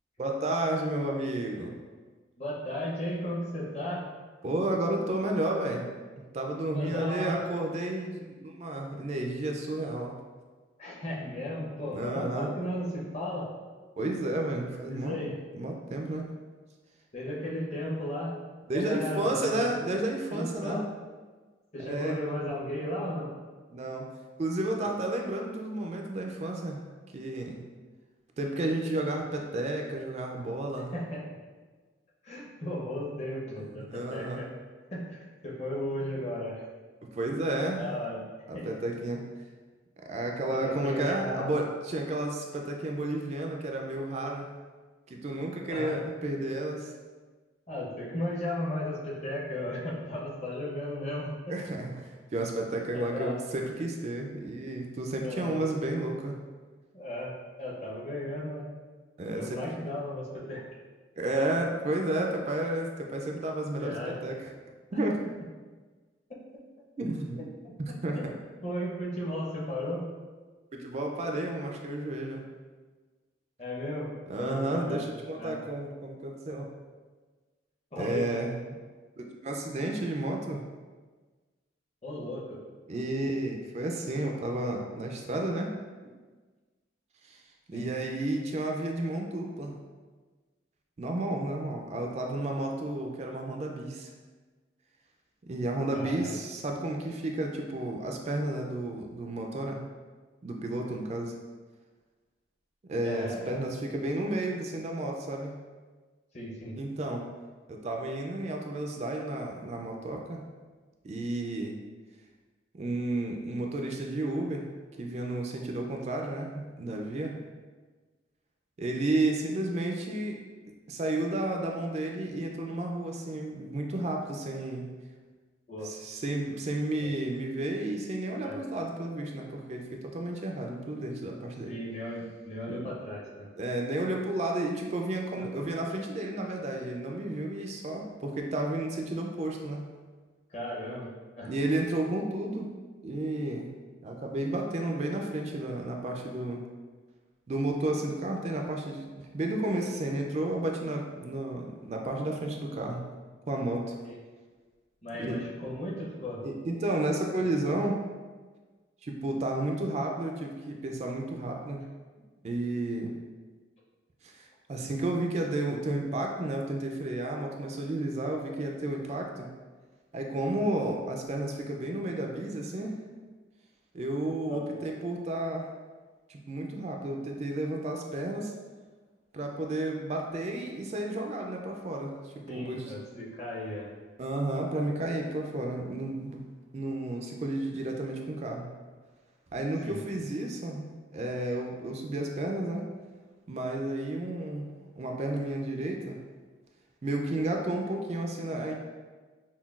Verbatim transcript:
Boa tarde, meu amigo. Boa tarde aí, como que você tá? Pô, agora eu tô melhor, velho. Tava Pô, dormindo da ali, hora. acordei numa energia surreal. É mesmo? Pô, quanto tempo que Aham. nós não se fala? Pois é, velho. Faz Diz mó, aí, mó tempo, né? desde aquele tempo lá, você Desde a infância, já... né? Desde a infância, né? Então, você chegou a ver É, mais alguém lá ou não? não. Inclusive, eu tava até lembrando dos momentos da infância, que o tempo que a gente jogava peteca, jogava bola. Pô, bons tempos da Aham. peteca. Você foi longe agora. Pois Da é, hora. a petequinha. Aquela, como é que é? Petequinha A da... bo- Tinha aquelas petaquinhas bolivianas que era meio rara, que tu nunca queria perder elas. Ah, você que manjava mais as petecas, eu, eu tava só jogando mesmo. Tinha umas petecas Eu lá que eu tava... sempre quis ter. E tu sempre tinha umas bem loucas. É, eu tava ganhando, né? É, Meu pai que sempre. dava umas petecas. É, pois é, teu pai, teu pai sempre dava as melhores É, petecas. foi o futebol, você parou? Futebol eu parei, eu machuquei o joelho. É mesmo? Aham, deixa eu te contar É, como, como aconteceu. fala aí. É, eu tive um acidente de moto Ô, louco. e foi assim, eu tava na estrada, né? E aí tinha uma via de mão dupla. Normal, normal. Aí eu tava numa moto que era uma Honda Bis. E a Honda Bis, Ah, sabe como que fica, tipo, as pernas, né, do, do motora? Do piloto, no caso. É, as é, pernas ficam bem no meio, assim, da moto, sabe? sim, sim. Então, eu tava indo em alta velocidade na, na motoca e um, um motorista de Uber, que vinha no sentido ao contrário, né, da via, ele simplesmente saiu da, da mão dele e entrou numa rua, assim, muito rápido, sem Pô, sem, sem me, me ver e sem nem olhar para é, os lados, pelo visto, né? Porque ele foi totalmente errado, imprudente da parte dele. sim, nem, nem olhou pra trás, né? É, nem olhou pro lado e, tipo, eu vinha, como, eu vinha na frente dele, na verdade. Ele não me viu e só, porque ele tava vindo no sentido oposto, né? Caramba. E ele entrou com tudo e acabei batendo bem na frente, na, na parte do, do motor, assim, do carro, tem na parte de, bem do começo, assim. Ele entrou, eu bati na, na, na parte da frente do carro, com a moto. E- mas E, machucou muito, ficou? e- então, nessa colisão. Tipo, tava muito rápido, eu tive que pensar muito rápido. E assim que eu vi que ia ter, ter um impacto, né? Eu tentei frear, a moto começou a deslizar, eu vi que ia ter um impacto. Aí como as pernas ficam bem no meio da bisa, assim, eu Ah, optei por estar, tipo, muito rápido. Eu tentei levantar as pernas para poder bater e sair jogado, né, para fora. Tipo, sim, pois- antes de cair, é. aham, para me cair para fora, não, não se colidir diretamente com o carro. Aí no que eu Sim. fiz isso, é, eu, eu subi as pernas, né? Mas aí um, uma perna minha direita meio que engatou um pouquinho assim, né? Aí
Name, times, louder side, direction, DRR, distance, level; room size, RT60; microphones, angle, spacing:
voice 1, 0.2-1.7 4.4-5.9 6.3-10.2 11.9-12.5 14.0-15.2 15.5-16.2 18.7-20.8 21.8-22.2 23.7-24.1 24.4-26.8 27.1-27.6 28.4-30.9 33.6-34.4 37.0-37.9 38.5-39.2 40.0-44.5 45.1-46.9 51.5-56.4 59.2-59.6 61.2-64.5 64.9-65.2 67.0-67.4 67.8-68.3 70.7-72.5 74.3-76.7 78.0-78.6 79.2-80.6 82.9-85.8 87.2-87.4 87.7-89.7 91.0-94.1 95.4-99.8 100.4-101.3 102.9-105.5 106.8-107.2 107.7-110.4 111.0-111.8 112.8-114.7 115.0-117.4 118.8-120.4 120.9-124.9 125.8-131.8 132.7-132.8 133.5-139.9 141.4-142.7 143.0-143.7 144.0-146.6 147.5-149.1 149.3-153.0 153.5-153.9 155.2-155.4 156.4-158.0 159.0-161.9 162.4-163.1 164.2-169.5 170.1-173.0 173.9-175.7 176.3-178.5 179.3-182.9 184.2-186.4 186.7-188.7 189.5-192.9 193.5-194.7 195.0-196.2 197.0-198.7, right 1 dB, 35° right, 1 dB, 0.3 m, -32 dB
voice 2, 2.4-4.1 6.7-7.4 10.8-13.5 14.9-15.4 17.1-18.4 18.7-19.7 20.3-20.9 21.7-23.3 24.8-24.9 30.9-31.2 32.2-34.5 34.9-36.6 37.8-38.2 38.5-38.7 40.6-41.6 45.7-46.0 47.7-51.6 52.9-53.4 55.2-55.6 56.9-58.7 59.3-60.6 63.8-64.2 64.9-65.0 67.6-68.3 68.6-70.1 73.6-75.1 75.4-75.6 77.9-78.2 82.0-82.6 87.7-87.9 95.9-96.4 103.0-103.5 106.3-106.7 125.7-125.9 127.0-127.1 128.4-128.6 131.7-133.5 135.4-135.5 140.5-141.1 141.4-141.5 154.0-154.2 155.0-156.5 157.3-157.4 174.5-174.6 182.5-183.9 189.8-190.0, left 1 dB, 35° left, -4 dB, 0.8 m, -35 dB
5.6 x 2.2 x 2.4 m, 1.4 s
head